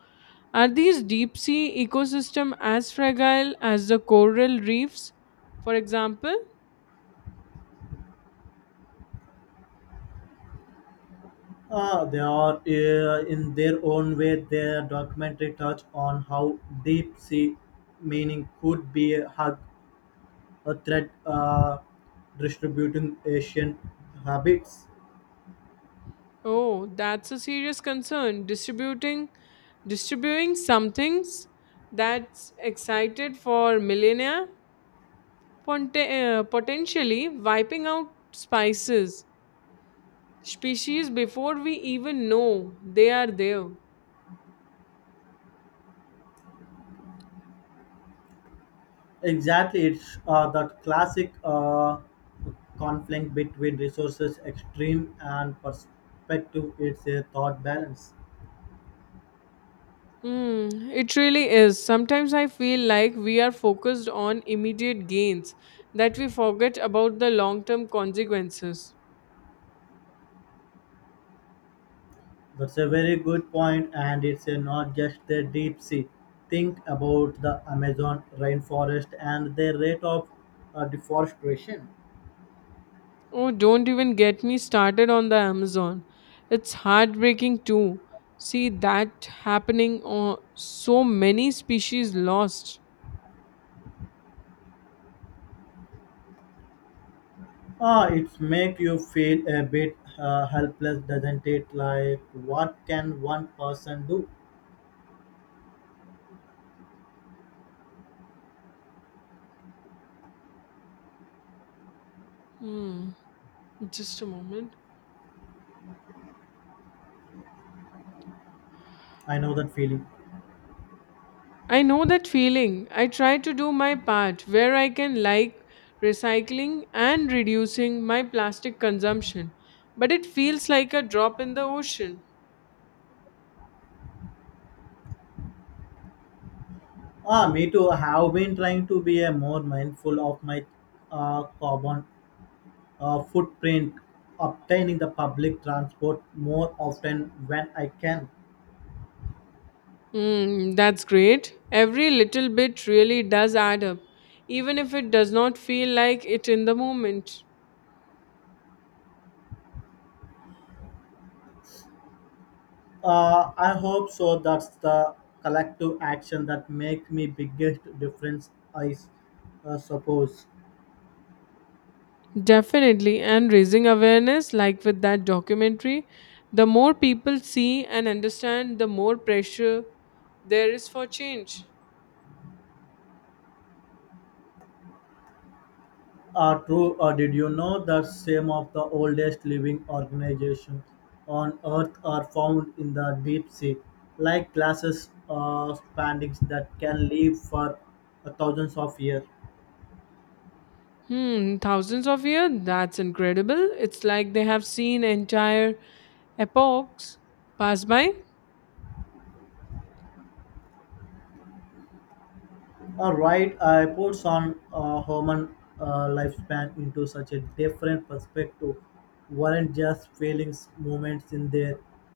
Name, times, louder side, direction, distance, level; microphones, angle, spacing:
voice 1, 0.5-5.1 5.7-6.4 26.4-29.3 29.8-31.4 31.9-32.3 32.6-34.5 35.7-39.2 40.5-43.8 60.2-65.5 65.9-68.9 83.3-86.0 86.5-88.0 88.4-92.8 112.6-113.1 113.8-114.7 121.7-125.5 126.0-129.5 130.0-132.2 150.1-154.0 154.5-157.4 172.3-176.0 176.5-179.9 180.5-181.6 196.4-196.5 201.1-205.8 206.4-207.1 207.6-208.2, left 20 dB, 60° left, 1.2 m, -23 dB
voice 2, 11.7-17.5 18.0-19.6 20.7-21.8 22.4-23.8 24.2-24.6 49.2-52.0 52.8-55.8 56.3-58.1 72.6-76.1 76.5-80.2 80.7-81.8 97.8-104.3 119.3-120.0 120.3-120.4 135.4-135.5 136.7-136.8 137.2-140.6 141.1-142.0 143.0-143.9 144.4-148.3 161.7-161.8 163.0-165.1 165.4-168.4 168.7-169.0 169.7-170.4 186.3-190.8 191.3-193.8 194.2-197.8 198.4-199.2 212.8-215.5 215.8-218.8 219.3-221.8, left 26 dB, 90° left, 1.0 m, -26 dB
cardioid pair, 175°, 40 cm